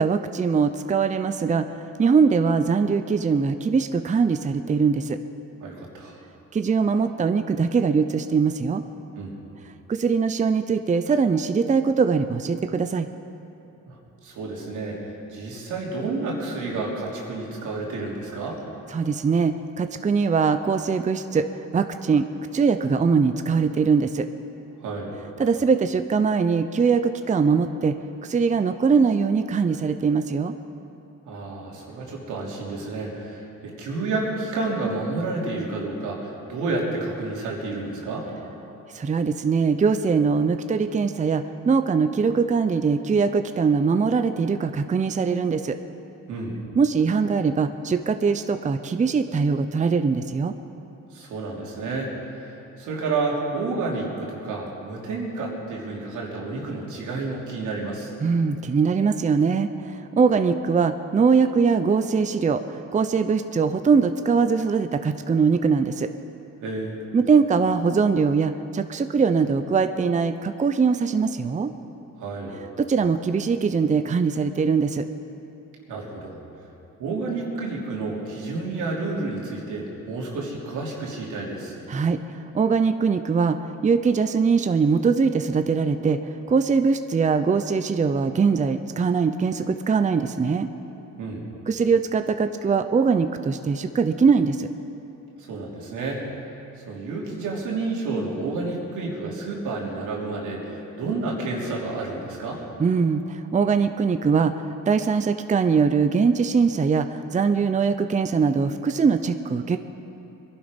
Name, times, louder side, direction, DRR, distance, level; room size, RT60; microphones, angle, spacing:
voice 1, 0.0-5.2 6.5-8.8 9.9-13.1 18.9-21.5 21.7-22.3 22.5-24.3 25.4-28.0 28.2-30.5 38.9-45.8 46.7-50.5 58.2-66.1 67.1-71.7 72.8-75.0 81.9-90.7 91.7-94.7 102.8-109.8, right 5 dB, 25° right, 9 dB, 0.6 m, -22 dB
voice 2, 5.6-6.2 9.1-9.3 13.9-18.6 24.8-25.1 31.3-38.3 46.3-46.6 51.1-58.1 66.6-67.0 72.2-72.6 75.9-76.4 77.0-81.7 91.2-91.5 95.4-96.2 96.9-102.6, right 3 dB, 85° right, -3 dB, 3.1 m, -30 dB
22.0 x 11.5 x 5.3 m, 2.9 s
cardioid pair, 90°, 30 cm